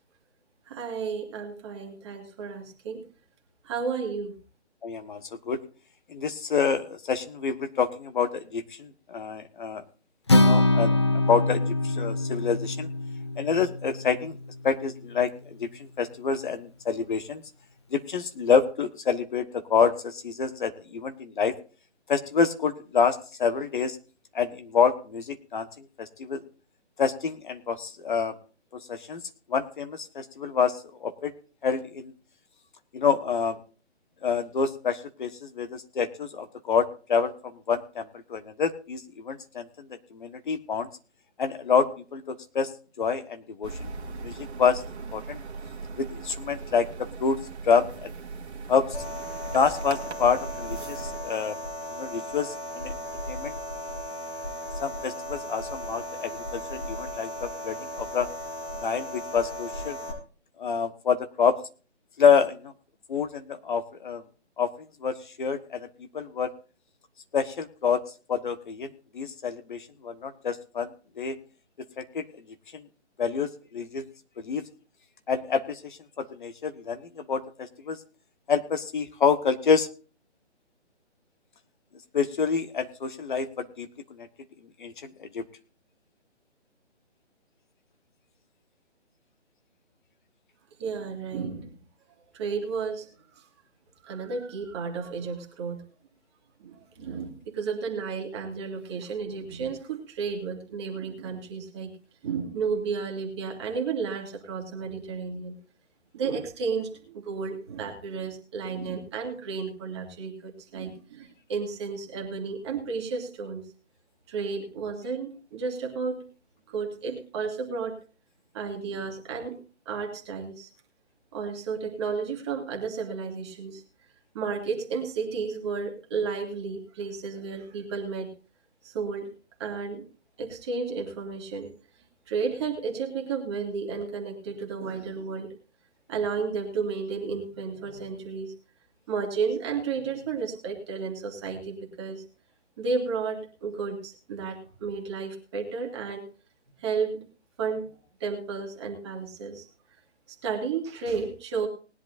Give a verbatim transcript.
Hi, I'm fine. Thanks for asking. How are you? I am also good. In this uh, session, we will be talking about the Egyptian, uh, uh, you know, uh, about the Egyptian uh, civilization. Another exciting aspect is like Egyptian festivals and celebrations. Egyptians love to celebrate the gods, the seasons, and the event in life. Festivals could last several days and involve music, dancing, festival, fasting, and pros- uh, processions. One famous festival was Opet, held in you know, uh, uh, those special places where the statues of the god travel from one temple to another. These events strengthen the community bonds and allowed people to express joy and devotion. Music was important with instruments like the flutes, drums, and herbs. Dance was the part of the religious uh, you know, rituals and entertainment. Some festivals also mark the agricultural event like the flooding of the Nile, which was crucial uh, for the crops. Fla- you know, foods and the off- uh, offerings were shared, and the people were special clothes for the occasion. These celebrations were not just fun; they reflected Egyptian values, religious beliefs, and appreciation for the nature. Learning about the festivals help us see how cultures spiritually and social life were deeply connected in ancient Egypt. Yeah, right. Trade was another key part of Egypt's growth. Because of the Nile and their location, Egyptians could trade with neighboring countries like Nubia, Libya, and even lands across the Mediterranean. They exchanged gold, papyrus, linen, and grain for luxury goods like incense, ebony, and precious stones. Trade wasn't just about goods, it also brought ideas and art styles. Also, technology from other civilizations. Markets in cities were lively places where people met, sold, and exchanged information. Trade helped Egypt become wealthy and connected to the wider world, allowing them to maintain influence for centuries. Merchants and traders were respected in society because they brought goods that made life better and helped fund temples and palaces. Studying trade shows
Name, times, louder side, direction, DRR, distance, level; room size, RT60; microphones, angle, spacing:
voice 1, 0.7-3.0 3.6-4.3 90.8-91.7 92.3-93.1 93.3-93.4 94.0-95.8 96.6-101.9 102.2-105.6 106.1-113.6 114.3-116.2 116.7-118.0 118.5-119.6 119.9-120.7 121.3-123.8 124.3-128.3 128.8-129.3 129.6-130.1 130.4-131.7 132.3-135.5 136.1-138.5 139.1-142.2 142.8-146.3 146.8-147.2 147.6-147.9 148.2-149.7 150.4-151.7, right 5 dB, 25° right, 1 dB, 2.1 m, -32 dB
voice 2, 4.8-5.6 6.1-9.8 10.3-10.9 11.2-12.9 13.4-14.4 14.6-17.4 17.9-21.5 22.1-24.0 24.3-26.4 27.0-28.3 28.7-29.2 29.5-31.3 31.6-32.1 32.9-33.6 34.2-40.9 41.4-42.7 43.0-43.9 44.2-44.8 45.1-45.4 46.0-47.4 47.6-48.1 48.7-48.8 49.5-51.6 51.9-52.9 53.3-53.5 54.8-58.3 58.7-60.0 60.6-61.6 62.2-62.7 63.1-64.2 64.6-65.9 66.1-66.5 67.3-68.0 68.3-68.9 69.1-71.4 72.0-72.2 72.7-72.8 73.2-74.0 74.4-74.6 75.3-78.0 78.5-79.9 82.1-84.3 84.8-85.4, left 6 dB, 45° left, 10 dB, 1.4 m, -27 dB
Acoustic guitar, 10.3-14.5, left 2 dB, 25° left, 0.5 m, -23 dB
sound 1, 43.6-51.2, right 4 dB, 65° right, 1.7 m, -39 dB
sound 2, 48.9-60.1, left 1 dB, 70° left, 5.8 m, -36 dB
19.5 x 10.5 x 2.6 m, 0.37 s
figure-of-eight pair, 155°, 35 cm